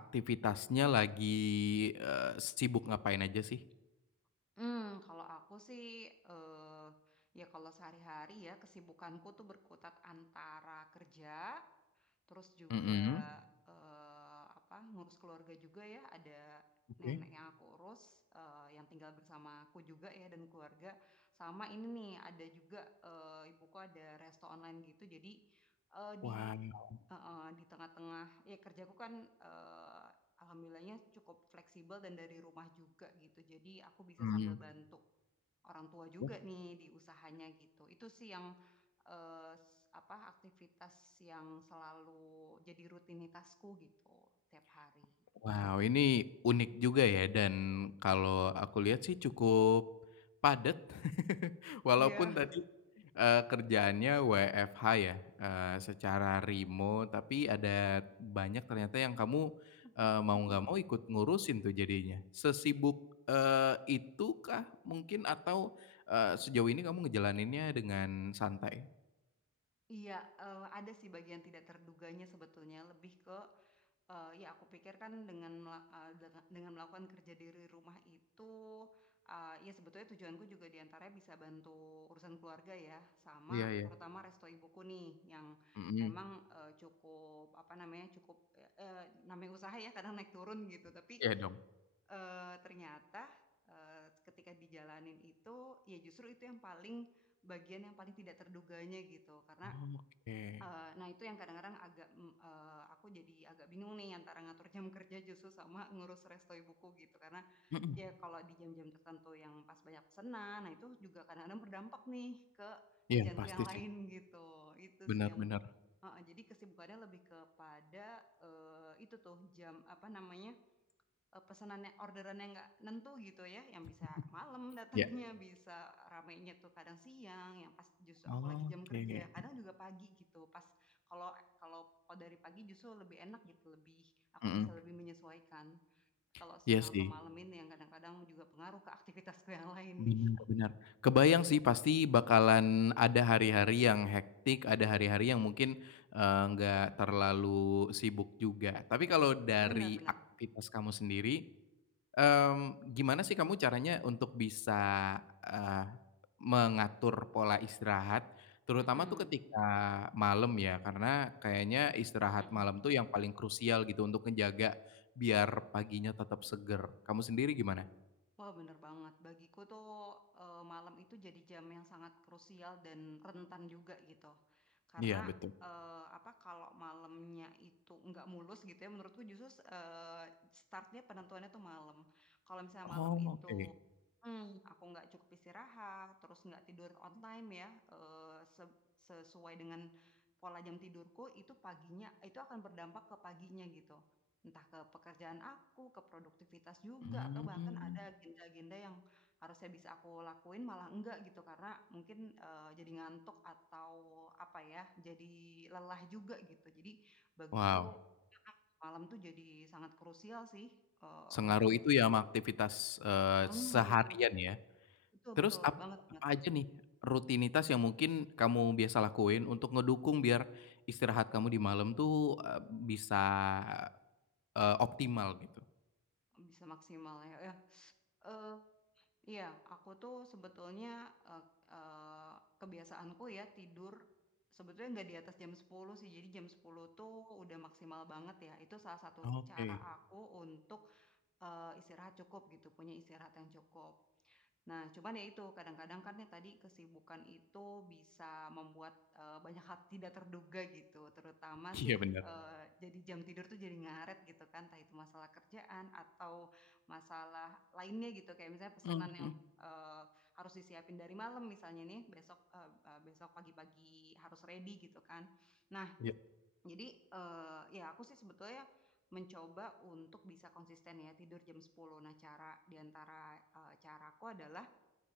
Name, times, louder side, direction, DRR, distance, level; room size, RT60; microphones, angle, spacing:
voice 1, 0.1-3.6 12.7-13.2 17.0-17.2 26.2-26.9 34.2-34.6 36.2-36.3 45.4-49.8 50.4-52.5 53.1-59.5 60.0-62.9 63.3-65.7 66.1-68.9 83.5-83.9 85.8-86.1 91.2-91.6 99.7-100.0 100.3-100.6 107.7-108.0 113.1-113.5 115.1-115.6 124.9-125.1 128.3-129.2 134.4-134.7 136.7-137.1 140.0-140.7 141.0-150.0 150.6-151.4 152.1-156.0 156.4-158.2 158.7-159.1 159.5-164.7 165.2-166.1 166.4-167.9 175.0-175.5 182.9-183.7 197.0-198.0 207.5-207.9 211.3-213.5 213.7-214.6 215.4-215.5 216.2-216.6 217.0-220.4 220.9-223.9 224.6-225.5 239.2-239.8 251.7-252.2 258.8-259.3 266.0-266.1, left 8 dB, 85° left, 18 dB, 0.3 m, -33 dB
voice 2, 4.6-11.6 12.0-16.6 17.0-26.5 27.1-30.1 30.4-35.0 35.6-44.3 44.5-45.2 52.0-52.4 59.8-60.1 69.9-91.2 92.1-94.1 94.4-97.1 97.4-99.7 100.6-112.8 113.1-115.5 116.0-120.6 121.3-134.1 134.4-136.1 136.4-140.3 149.6-150.1 158.9-159.4 162.4-162.7 168.4-175.3 175.6-183.7 184.2-188.7 189.0-194.0 194.4-208.0 208.4-208.5 208.8-210.8 211.0-211.8 213.4-214.2 215.2-216.2 226.3-227.9 228.2-228.6 229.0-234.0 234.5-243.9 244.2-265.9 266.6-274.7, equal, 5° left, 7 dB, 0.4 m, -53 dB
11.5 x 4.8 x 7.0 m, 1.0 s
head